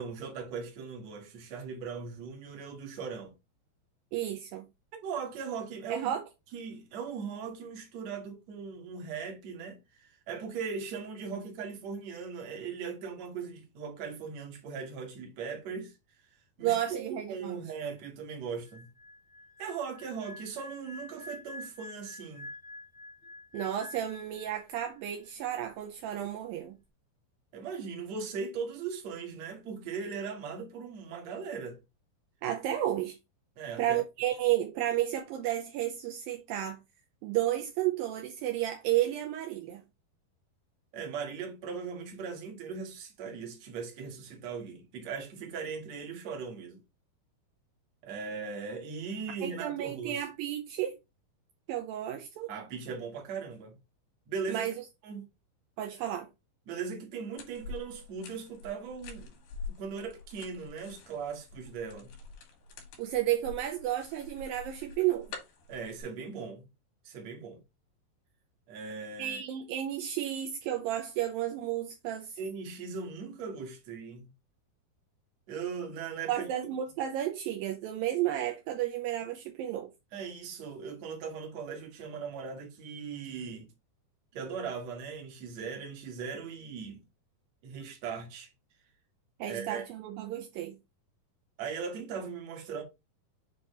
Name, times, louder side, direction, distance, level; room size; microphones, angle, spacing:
voice 1, 0.0-3.3 5.0-6.1 6.5-16.0 16.6-18.9 19.6-22.5 27.5-31.8 33.6-34.0 40.9-46.8 48.0-50.3 52.5-53.8 54.3-54.7 55.0-55.3 56.7-59.3 59.7-62.1 65.7-66.7 67.0-67.6 68.7-69.4 72.4-74.3 75.5-76.5 80.1-83.7 84.3-87.0 87.6-88.5 89.5-89.9 91.6-92.8, right 5 dB, 55° right, 2.3 m, -39 dB
voice 2, 4.1-4.7 5.9-6.2 16.6-17.6 23.5-26.8 32.4-33.2 33.8-36.8 37.2-39.8 49.4-51.0 51.7-52.5 54.5-54.7 55.8-56.3 63.0-65.3 69.2-72.4 76.3-79.9 89.4-90.8, right 12 dB, 80° right, 2.3 m, -32 dB
sound 1, 18.6-25.0 25.3-25.6, left 3 dB, 55° left, 0.7 m, -48 dB
sound 2, 57.4-66.0, left 4 dB, 85° left, 3.9 m, -46 dB
8.2 x 3.0 x 4.1 m
omnidirectional pair, 4.5 m